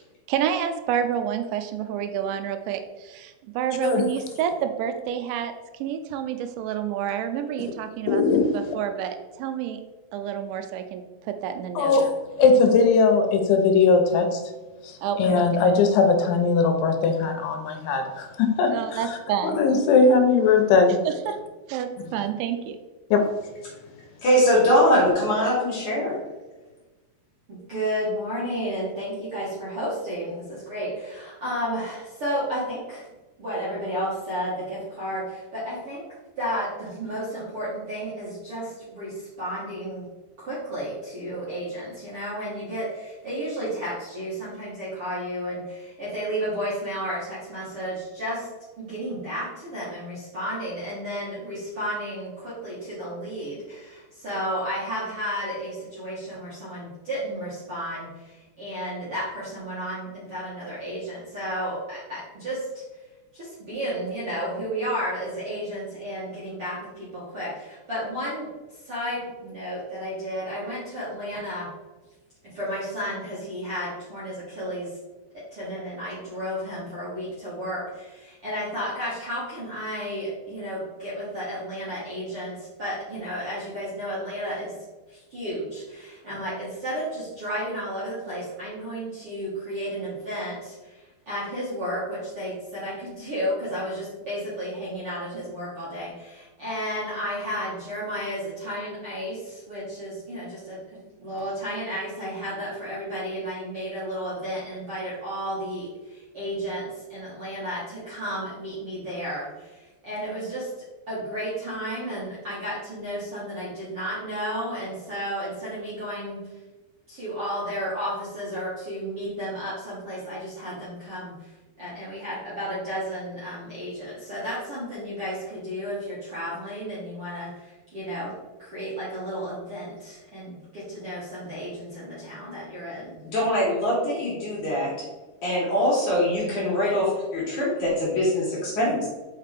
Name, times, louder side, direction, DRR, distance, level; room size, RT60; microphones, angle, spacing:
voice 1, 0.3-8.2 8.5-9.8 10.1-12.0 15.0-15.4 18.7-19.8 21.0-21.4 21.7-22.8, right 9 dB, 85° right, 8 dB, 2.9 m, -29 dB
voice 2, 8.1-8.6 11.8-12.1 12.4-14.4 14.8-19.2 19.5-21.0 23.1-23.2, left 4 dB, 80° left, 5 dB, 3.1 m, -19 dB
voice 3, 24.2-26.1 133.2-134.9 135.4-139.1, equal, 55° left, -6 dB, 2.6 m, -22 dB
voice 4, 27.5-33.1 33.4-36.0 36.4-40.1 40.4-48.5 48.8-62.8 63.3-71.7 72.4-75.0 75.3-84.7 85.1-110.7 111.1-116.4 117.1-121.5 121.8-133.2, equal, 55° right, -10 dB, 1.6 m, -32 dB
6.6 x 5.6 x 3.5 m, 1.2 s
omnidirectional pair, 5.3 m